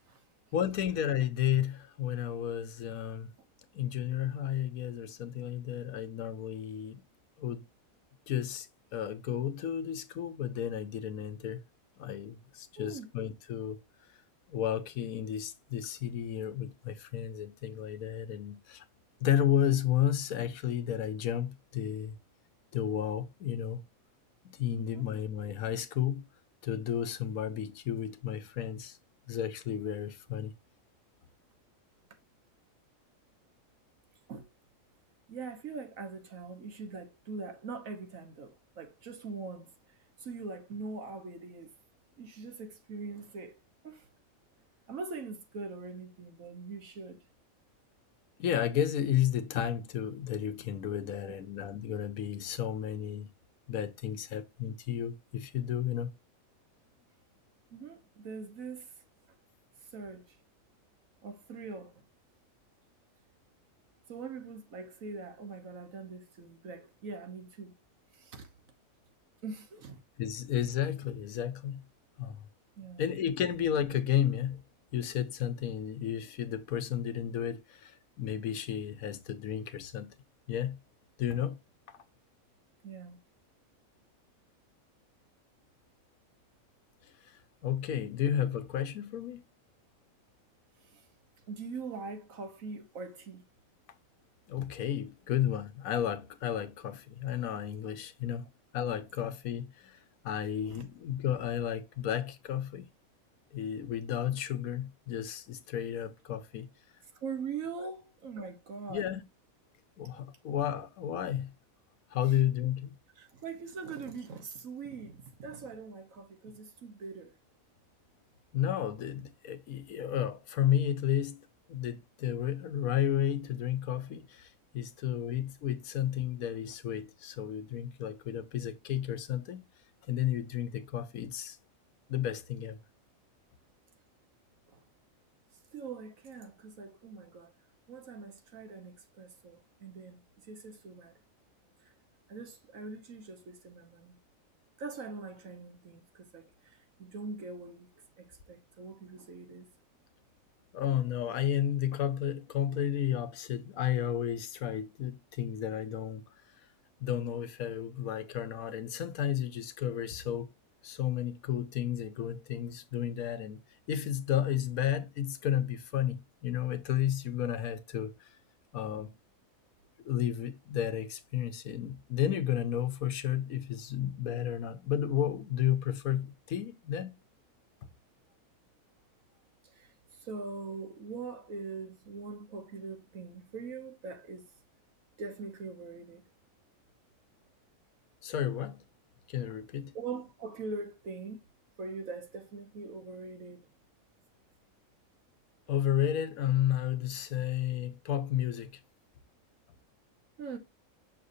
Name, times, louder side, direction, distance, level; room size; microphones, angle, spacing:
voice 1, 0.5-3.3 3.7-7.0 7.4-7.6 8.3-8.7 8.9-11.6 12.0-13.8 14.5-18.8 19.2-22.1 22.7-23.8 24.4-26.2 26.6-29.0 29.3-30.5 48.4-53.3 53.7-56.1 70.2-71.8 72.2-72.4 73.0-74.6 74.9-80.2 80.5-80.8 81.2-81.6 87.3-89.4 94.5-98.4 98.7-102.9 103.5-106.7 107.8-107.9 108.9-109.2 110.0-111.5 112.1-113.0 118.5-129.7 130.1-131.6 132.1-132.8 150.7-156.2 157.0-160.5 160.8-163.6 163.9-168.3 168.7-169.2 170.0-177.1 188.2-188.8 189.3-189.9 195.7-198.7, left 10 dB, 85° left, 1.2 m, -32 dB
voice 2, 12.8-13.1 24.7-25.1 34.3-34.5 35.3-41.7 42.2-43.6 43.8-44.1 44.9-47.2 51.0-51.4 57.7-58.9 59.8-60.4 61.2-62.0 64.1-67.7 68.1-68.5 69.4-70.0 72.8-73.1 82.8-83.2 90.8-91.0 91.5-93.4 100.6-100.8 107.1-109.1 112.3-112.4 113.2-117.4 134.7-134.8 135.7-137.5 137.9-141.1 141.8-141.9 142.3-144.2 144.8-147.9 148.2-149.7 179.6-184.4 185.2-186.2 189.9-191.4 191.8-193.6 197.4-197.5 200.4-200.6, right 4 dB, 70° right, 1.6 m, -42 dB
6.4 x 6.3 x 2.7 m
omnidirectional pair, 1.4 m